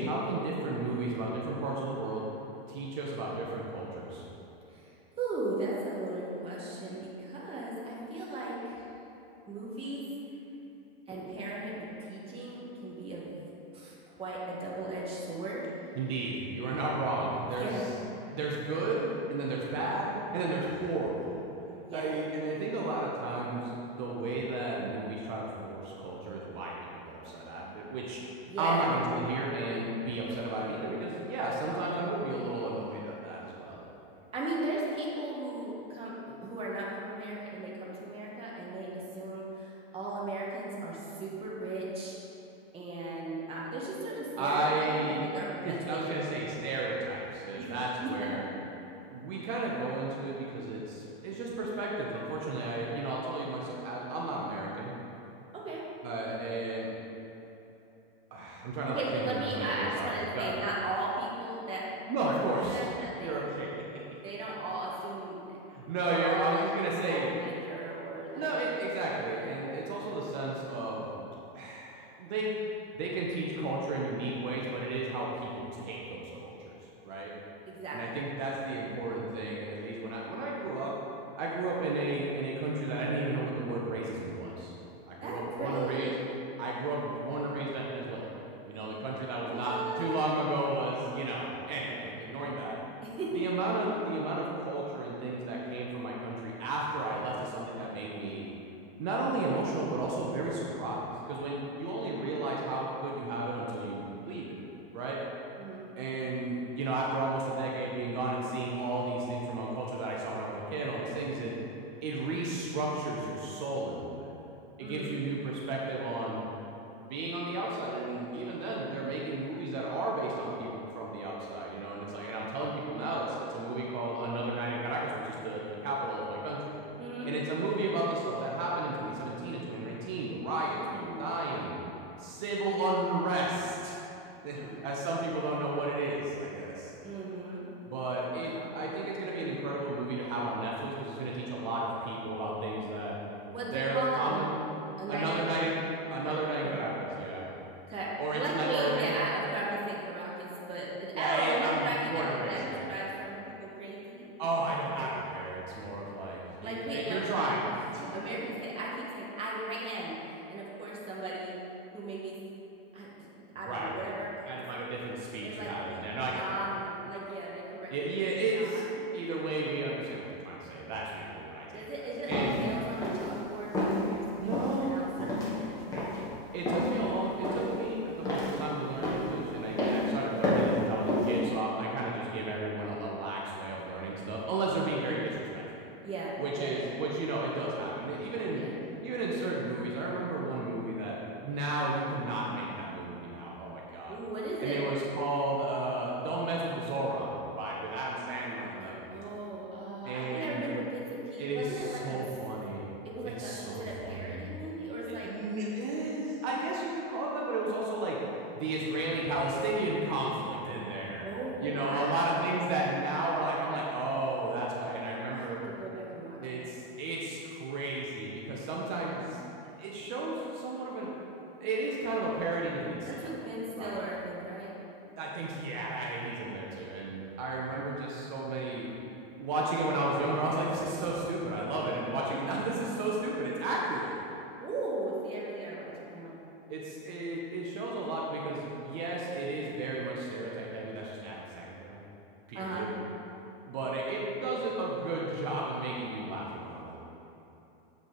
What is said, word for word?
How can different movies about different parts of the world teach us about different cultures? Ooh, that's a loaded question because I feel like movies and parenthood teaching can be a quite a double-edged sword. Indeed, you are not wrong. Yeah. There's there's good, and then there's bad, and then there's horrible. I, Yeah. and I think a lot of times the way that movies try to force culture is why people get upset at it, which I'm not Yeah. going to sit here and be upset about it either, because yeah, sometimes I will be a little annoyed at that as well. I mean, there's people who come who are not from America and they come to America and they assume all Americans are super rich and uh, there's just certain stereotypes I in our I was gonna country. say stereotypes, because that's Yeah. where we kind of go into it because it's it's just perspective. Unfortunately, I you know I'll tell you myself, I, I'm not American, Okay. uh, and I'm trying not to Okay, but think of let an me. I example. I just want Sorry, to go say, ahead. not all people that No, of come to course, America, you're they okay. they don't all assume No, you're. I was just all gonna all say Niger or no, like e- exactly, and it's also the sense of they they can teach culture in unique ways, but it is how people take those cultures, right? And I exactly. think that's the important thing. At least when I when I grew up, I grew up in a in a country that I didn't even know what the word racism was. I grew That's up born and raised. crazy. I grew up born and raised in Venezuela. You know, the country that was not too long What? ago was, you know, anyway, ignoring that. The amount of the amount of culture and things that came from my country after I left is something that made me not only emotional but also very surprised. Because when you only realize how good you have it until you leave it, right? Mhm. And you know, after almost a decade being gone and seeing all these things from a culture that I saw when I was a kid, all these things, it it restructures your soul a little bit. It gives you Mhm. new perspective on being on the outside, and even then, they're making movies that are based on people from the outside, you know. And it's like, and I'm telling people now, it's, it's a movie called Another Night in Caracas, which is the, the capital of my country, and Mhm. it's a movie about the stuff that happened in twenty seventeen and twenty nineteen, riots, people dying, civil unrest. As some people don't know what it is, I guess. Mhm. But it, I think it's going to be an incredible movie to have on Netflix because it's going to teach a lot of people about things that What's it they're called again? common. A night Another in. night, another night in Caracas, yeah. Okay. Or it's Well, I another. mean, yeah, I was probably saying Caracas, but I don't know. I, Maybe I'm born and that raised that in there. drives some people crazy. Oh, I don't, I don't care. It's more of like you, Like, wait, you're like, trying. Americans say, I keep saying I ran, and of course somebody who maybe, I, I don't know, Right. whatever, And like a different speech is you like, have in there. No, I get that. John, like, yeah, they Yeah, correct me, yeah, it's it's John. either way we understand what you're trying to say. That's usually what I Is take it, is it. it like And nails on a chalkboard where you're supposed to pronounce no, certain things? it took me a long, it took me a long time to learn English, and I, I started learning it when I was a kid, so I, I kind of just give everyone a lax way of learning stuff, unless they're being very disrespectful, Yeah, which is, yeah, which you know, it does happen. Even in, yeah. even in certain movies, I remember one movie that now you could not make that movie now. Oh my god! Ooh, what is And it was it? called uh, "Don't Mess with the Zora" by with Adam Sandler in it, Oh, uh, I think I and remember bits and it pieces. is Wasn't it like a, so s- funny. it was like It's a, was it so a funny. parody movie or it's It, like, it is, I guess you could call it that, but it was also like the Israeli-Palestinian conflict in there. oh You know, a lot of things wow, that now are like, I'm like, oh, that's why. And I I have to remember go back and watch it. it's it's crazy because sometimes it shows somewhat of an. It is kind of a parody in That's itself, with Ben Stiller, right? I think, right? I think yeah, he's in there too. And I remember just so many watching it when I was younger. I was like, this is so stupid. I love it. And watching it now, this is so stupid. It's accurate. Ooh, see, every year I watch it now. It's it, it shows a lot because yes, it is very much stereotype heavy. That's just Adam Sandler, period. Uh-huh. But it, it does a good job of making you laugh about it.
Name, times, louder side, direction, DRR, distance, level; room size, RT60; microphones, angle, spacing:
voice 1, 0.0-2.3 2.7-4.3 15.9-17.8 18.3-21.4 21.9-28.2 28.6-33.8 44.4-45.3 45.6-48.4 49.0-54.9 56.0-56.9 58.3-60.5 62.1-62.9 63.2-63.7 65.7-67.3 68.3-71.1 71.5-72.5 72.9-76.7 77.0-77.3 77.9-80.9 81.4-84.7 85.1-86.1 86.6-88.3 88.7-92.8 93.3-98.5 99.0-104.5 104.9-105.2 106.0-111.5 112.0-114.2 114.8-116.4 117.0-126.8 127.2-130.8 131.0-131.7 132.2-134.0 134.4-136.9 137.8-143.2 143.7-144.5 145.1-145.7 146.1-147.5 148.2-149.1 151.1-152.9 154.4-158.2 163.5-164.0 164.5-166.6 167.9-168.8 169.1-172.7 174.4-175.2 176.5-185.6 186.4-188.6 189.0-194.2 194.6-199.1 200.0-200.7 201.4-202.8 203.2-204.3 205.2-208.2 208.5-211.2 211.6-215.6 216.4-219.4 219.8-221.1 221.6-223.1 223.7-223.9 225.2-228.9 229.4-234.2 236.7-241.9 242.5-242.9 243.7-247.0, right 2 dB, 50° right, -3 dB, 1.3 m, -33 dB
voice 2, 5.2-8.9 9.5-10.0 11.1-13.4 13.7-15.6 15.9-16.0 17.6-17.9 21.8-22.1 28.5-28.8 34.3-42.2 42.7-46.2 47.6-47.7 48.0-48.4 55.5-55.8 58.9-61.8 62.2-63.5 64.2-65.4 66.0-68.8 69.6-69.8 77.7-78.3 85.2-86.1 89.4-90.2 93.0-93.4 102.1-102.5 105.6-105.9 114.8-115.2 127.0-127.3 130.7-131.3 134.5-134.8 137.0-137.7 138.4-138.8 143.5-144.4 145.0-145.4 146.2-146.4 146.6-146.8 147.9-154.2 155.0-155.1 156.6-161.5 161.9-162.4 162.9-163.3 163.5-164.3 165.4-169.0 171.7-174.5 174.8-176.1 186.0-186.9 188.5-188.8 194.1-194.9 198.8-202.2 203.0-205.3 211.2-212.7 215.3-216.7 223.0-224.7 234.6-236.4 242.5-242.9, right 2 dB, 20° right, -5 dB, 1.6 m, -37 dB
sound 1, 172.3-172.6 173.0-173.3 173.7-174.0 174.5-174.8 175.2-175.5 175.9-176.2 176.7-176.9 177.4-177.8 178.3-178.6 179.0-179.3 179.8-180.0 180.4-180.8 181.1-181.4, left 1 dB, 10° left, 1.8 m, -29 dB
7.9 x 5.1 x 5.0 m, 3.0 s
hypercardioid pair, 125°, 30 cm